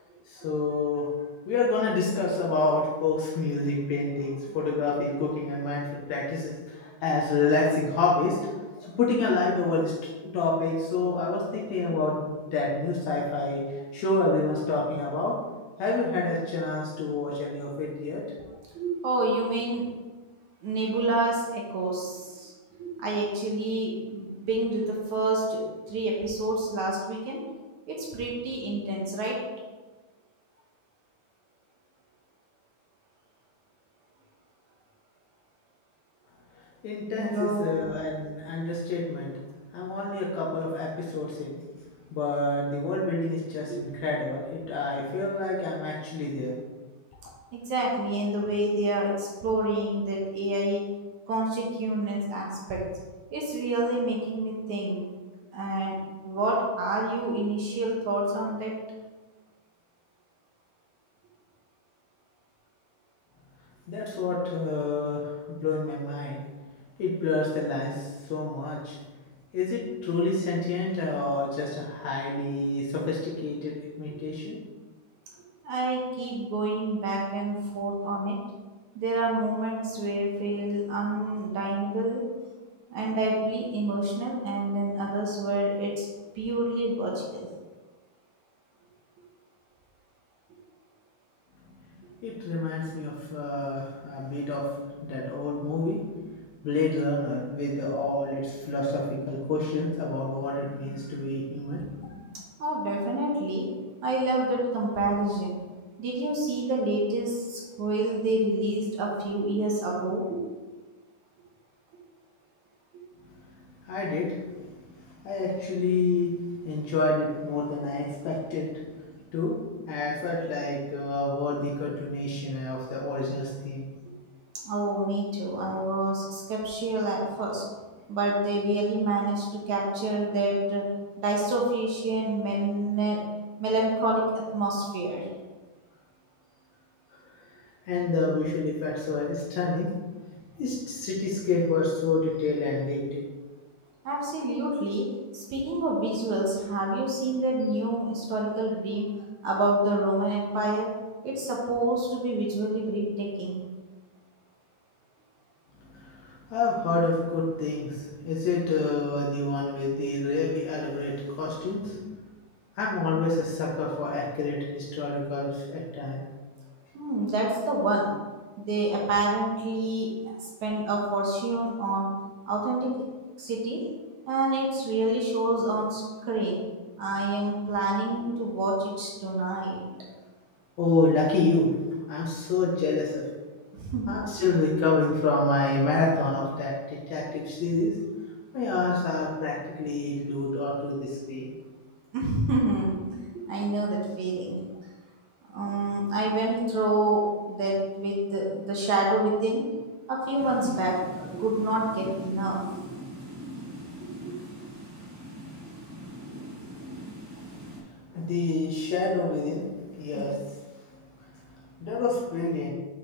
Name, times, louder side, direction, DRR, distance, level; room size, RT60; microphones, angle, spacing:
voice 1, 0.3-1.1 1.5-9.9 10.2-15.4 15.8-18.2 36.8-39.3 39.7-41.5 42.1-46.6 63.9-66.4 67.0-69.0 69.5-74.6 76.2-76.3 92.2-94.7 95.0-96.0 96.6-102.2 113.6-114.5 115.0-116.3 116.6-118.7 119.3-119.6 119.9-123.9 137.9-139.9 140.6-143.3 155.8-162.0 162.8-166.2 180.8-181.7 182.1-183.2 184.1-188.0 188.5-191.5 207.3-210.4 210.9-212.7, left 3 dB, 70° left, -4 dB, 1.7 m, -28 dB
voice 2, 18.7-19.8 20.6-25.6 25.9-27.4 27.9-29.4 37.1-37.7 43.3-43.4 43.7-43.8 47.5-50.8 51.3-52.8 53.3-55.1 55.5-56.0 56.2-58.7 75.6-78.4 79.0-82.2 82.9-86.1 86.4-87.5 102.6-103.7 104.0-105.6 106.0-110.4 124.6-127.6 128.1-130.8 131.2-133.2 133.6-134.2 134.5-135.2 144.0-145.1 145.3-149.1 149.4-150.9 151.2-153.7 166.9-168.1 168.6-172.1 172.5-172.9 173.4-173.8 174.3-176.6 177.0-179.8 183.7-184.1 192.1-194.6 195.5-199.6 200.1-202.9 204.0-204.4 210.1-210.3, right 2 dB, 60° right, -2 dB, 2.1 m, -28 dB
sound 1, 200.3-207.8, equal, 25° right, 2.5 m, -41 dB
9.0 x 6.8 x 3.3 m, 1.3 s
omnidirectional pair, 4.7 m